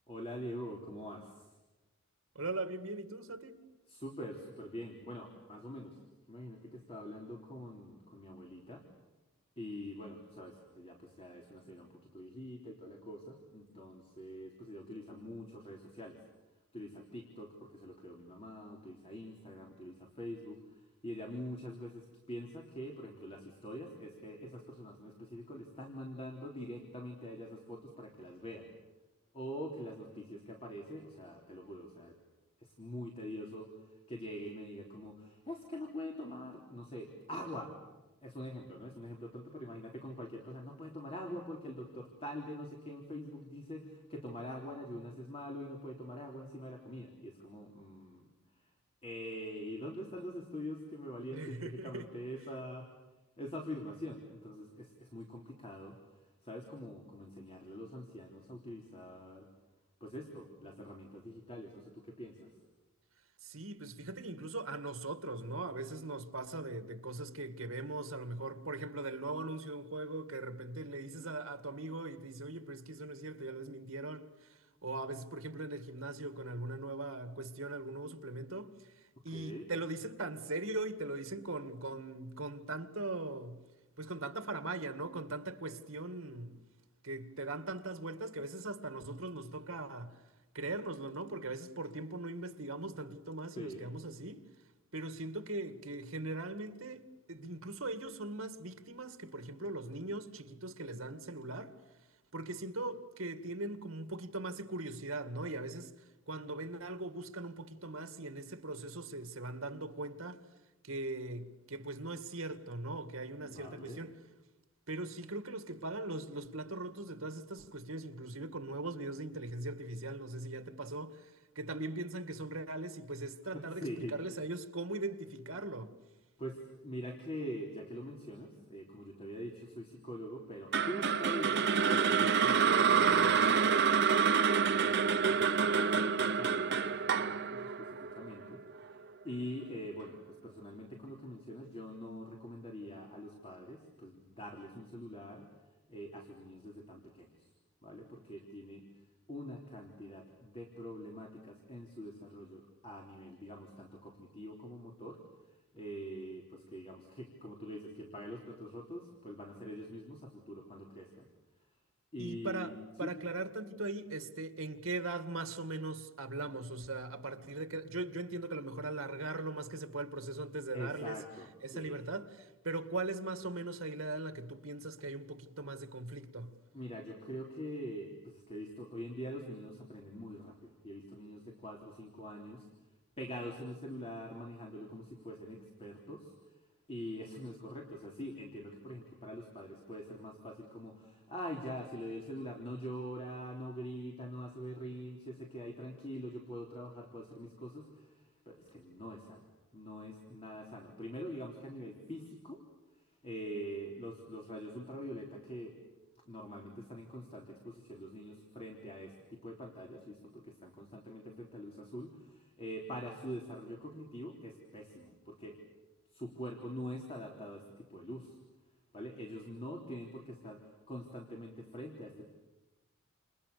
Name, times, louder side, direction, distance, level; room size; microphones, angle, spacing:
voice 1, 0.1-1.4 3.9-6.0 6.3-8.8 9.6-16.2 16.7-28.8 29.3-32.2 32.6-37.7 38.2-48.3 48.6-48.7 49.0-52.9 53.4-59.5 60.0-62.5 79.3-79.7 93.5-93.8 113.4-114.0 123.5-124.1 126.4-133.8 134.6-138.6 138.9-139.0 139.2-145.5 145.9-147.5 147.8-148.8 149.3-155.2 155.5-161.3 162.1-163.1 170.7-171.9 176.7-182.7 183.2-186.3 186.9-199.4 199.7-202.6 203.2-205.7 206.3-215.6 216.1-218.4 218.9-222.2, equal, 30° left, 3.6 m, -45 dB
voice 2, 2.3-3.6 51.3-52.1 63.4-78.9 79.2-83.6 84.0-86.6 87.0-90.2 90.5-94.4 94.9-101.8 102.3-110.4 110.8-114.1 114.9-125.9 162.2-162.7 163.0-171.2 171.6-176.6, right 2 dB, 70° right, 2.3 m, -40 dB
sound 1, 130.7-138.9, right 6 dB, 55° right, 0.9 m, -28 dB
29.5 x 28.5 x 7.0 m
head